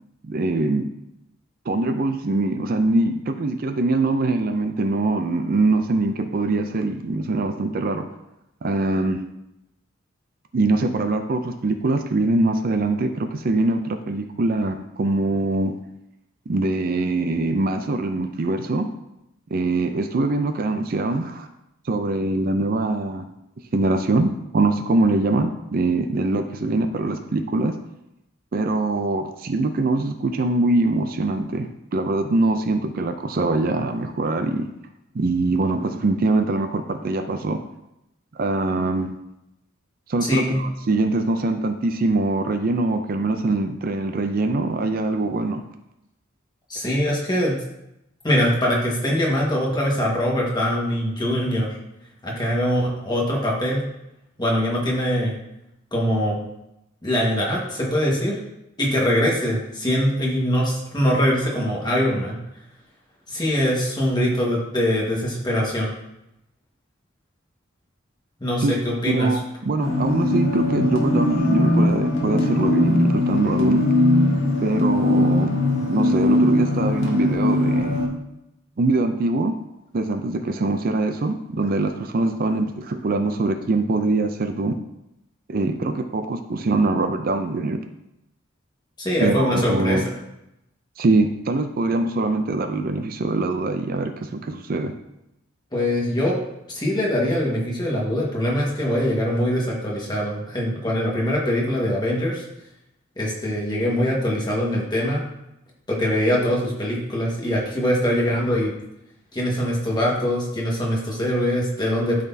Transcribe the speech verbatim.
eh, Thunderbolts, ni, o sea, ni, creo que ni siquiera tenía el nombre en la mente, no, no sé ni qué podría ser y me suena bastante raro. Am, y no sé, para hablar por otras películas que vienen más adelante, creo que se viene otra película como de más sobre el multiverso. Eh, estuve viendo que anunciaron sobre la nueva generación, o no sé cómo le llaman, de, de lo que se viene para las películas, pero siento que no se escucha muy emocionante. La verdad no siento que la cosa vaya a mejorar y, y bueno, pues definitivamente la mejor parte ya pasó. Am, Solo espero que Sí, los siguientes no sean tantísimo relleno o que al menos entre el relleno haya algo bueno. sí, es que, mira, para que estén llamando otra vez a Robert Downey junior a que haga un- otro papel, bueno, ya no tiene como la edad, se puede decir, y que regrese, sien- y no, no regrese como Iron Man. Sí, es un grito de, de desesperación. No sé qué Sí, opinas. pero bueno, aún así creo que Robert Downey junior puede, puede hacerlo bien interpretando a Hulk, pero no sé, el otro día estaba viendo un video de un video antiguo, desde antes de que se anunciara eso, donde las personas estaban especulando sobre quién podría ser Doom. Eh, creo que pocos pusieron a Robert Downey junior, Sí, fue una sorpresa. pero sí, tal vez podríamos solamente darle el beneficio de la duda y a ver qué es lo que sucede. Pues yo sí le daría el beneficio de la duda. El problema es que voy a llegar muy desactualizado. En, cuando en la primera película de Avengers, este, llegué muy actualizado en el tema, porque veía todas sus películas y aquí voy a estar llegando y quiénes son estos datos, quiénes son estos héroes, de dónde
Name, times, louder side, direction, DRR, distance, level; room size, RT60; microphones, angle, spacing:
voice 1, 0.3-0.9 1.7-8.0 8.6-9.2 10.5-15.7 16.5-18.9 19.5-21.5 21.8-23.2 23.7-27.7 28.5-34.7 35.1-37.6 38.4-39.1 40.1-45.6 68.6-68.7 69.1-73.8 74.6-75.5 75.9-77.9 78.8-79.5 79.9-84.8 85.5-87.8 89.2-90.0 91.0-94.9, right 2 dB, 45° right, 7 dB, 0.5 m, -23 dB
voice 2, 40.2-40.6 46.7-47.5 48.2-51.8 52.2-53.8 54.4-55.3 55.9-56.4 57.0-58.4 58.8-62.4 63.3-65.9 68.4-69.4 89.0-90.0 95.7-96.3 96.7-102.4 103.2-105.2 105.9-108.7 109.3-112.2, equal, 20° left, -3 dB, 1.5 m, -23 dB
sound 1, 69.8-78.1, left 1 dB, 65° left, 1.5 m, -20 dB
12.0 x 4.1 x 2.7 m, 0.87 s
head